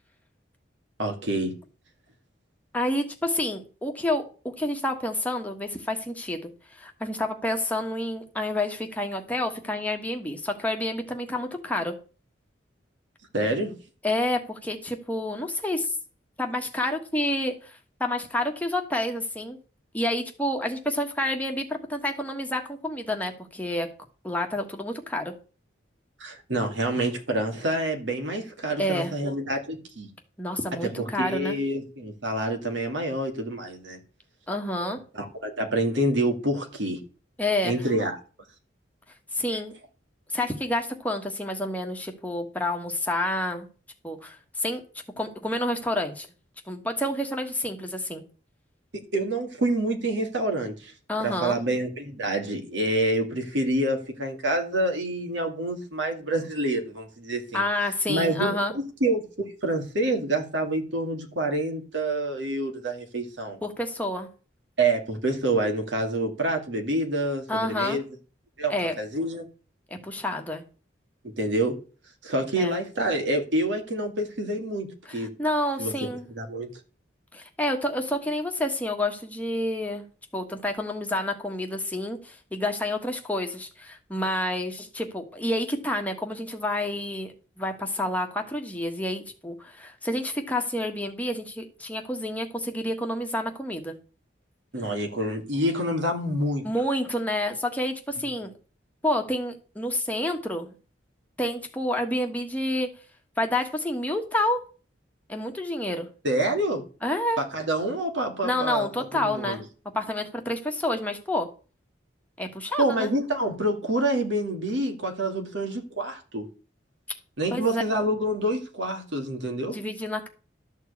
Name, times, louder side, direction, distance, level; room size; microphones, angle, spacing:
voice 1, 1.0-1.5 13.3-13.7 26.2-30.1 30.8-34.0 35.1-37.0 37.6-38.2 48.9-50.9 51.2-57.7 58.1-63.6 64.8-68.0 68.6-69.5 71.4-71.8 72.2-75.3 75.8-75.9 76.3-76.7 94.7-96.7 106.2-106.8 107.4-108.9 109.2-109.6 112.8-116.4 117.4-119.8, right 1 dB, 75° right, 2.5 m, -27 dB
voice 2, 2.7-11.9 14.0-15.9 16.4-19.6 19.9-23.9 24.2-25.3 28.8-29.1 30.4-31.6 34.5-35.0 37.4-37.7 39.3-39.7 40.3-43.6 44.0-44.8 45.2-46.3 46.7-48.2 51.1-51.6 57.5-58.7 63.6-64.3 67.5-68.0 68.7-68.9 69.9-70.6 72.6-72.8 75.0-76.3 77.3-80.0 80.3-93.9 96.6-98.5 99.0-100.7 101.4-102.9 103.4-104.6 105.3-106.1 107.0-107.4 108.4-109.6 109.9-111.5 112.4-113.1 117.5-117.8 119.7-120.3, left 1 dB, 10° left, 1.4 m, -29 dB
12.5 x 4.6 x 8.3 m
head